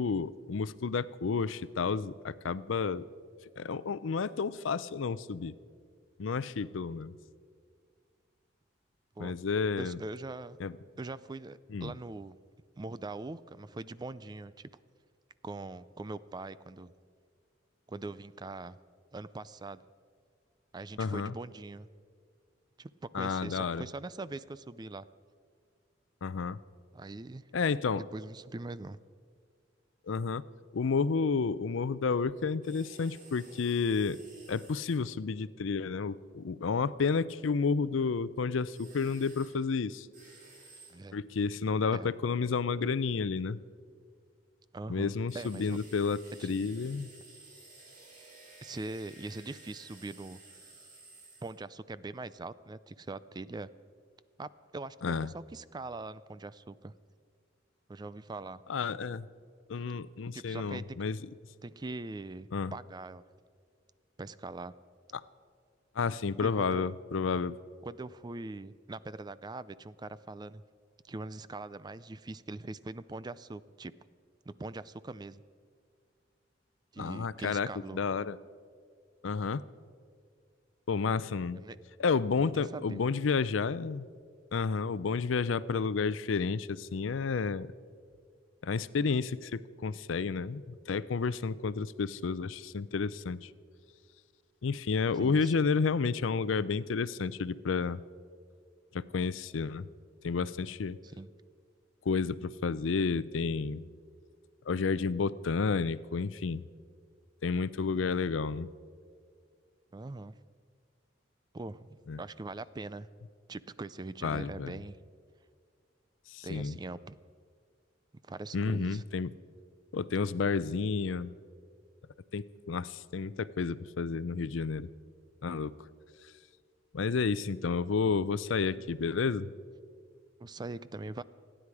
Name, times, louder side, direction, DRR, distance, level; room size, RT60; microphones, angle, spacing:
voice 1, 0.0-3.0 3.6-5.5 6.2-7.1 9.2-10.0 10.6-10.8 11.7-11.9 21.0-21.3 23.1-23.9 26.2-26.6 27.5-28.1 30.1-30.4 30.7-34.2 34.5-40.1 41.1-43.6 44.9-47.1 55.0-55.3 58.7-59.3 59.7-61.3 62.5-62.7 66.0-67.6 77.0-77.7 77.9-78.4 79.2-79.6 80.9-81.6 82.0-84.1 84.5-87.7 88.6-93.5 94.6-98.0 98.9-99.9 100.2-101.0 102.1-103.8 104.7-106.6 107.4-108.7 112.1-112.2 114.2-114.8 116.3-116.8 118.5-119.3 119.9-121.3 122.3-124.9 125.4-125.8 126.9-129.5, left 5 dB, 90° left, 17 dB, 0.5 m, -31 dB
voice 2, 9.8-10.6 11.0-12.4 12.8-14.7 15.4-16.9 17.9-18.8 19.1-19.8 20.7-21.9 22.8-25.1 26.9-27.5 27.9-29.0 40.9-41.2 41.9-42.1 44.7-45.8 46.4-46.5 48.6-50.4 51.4-53.7 54.4-56.9 57.9-58.6 60.3-61.0 61.6-63.2 64.2-64.8 66.4-66.9 67.8-70.6 71.0-73.9 74.5-75.4 76.9-78.0 81.5-81.8 82.4-83.0 95.1-95.5 101.0-101.3 108.0-108.3 109.9-110.4 111.5-111.9 112.2-113.1 113.5-115.0 116.4-117.2 118.2-119.0 128.7-128.9 130.4-131.2, right 2 dB, 20° right, 16 dB, 0.4 m, -42 dB
sound 1, 32.6-35.0 38.7-39.5 40.1-41.0 45.3-51.6, right 2 dB, 45° right, 4.4 m, -54 dB
29.0 x 10.0 x 4.8 m, 2.1 s
head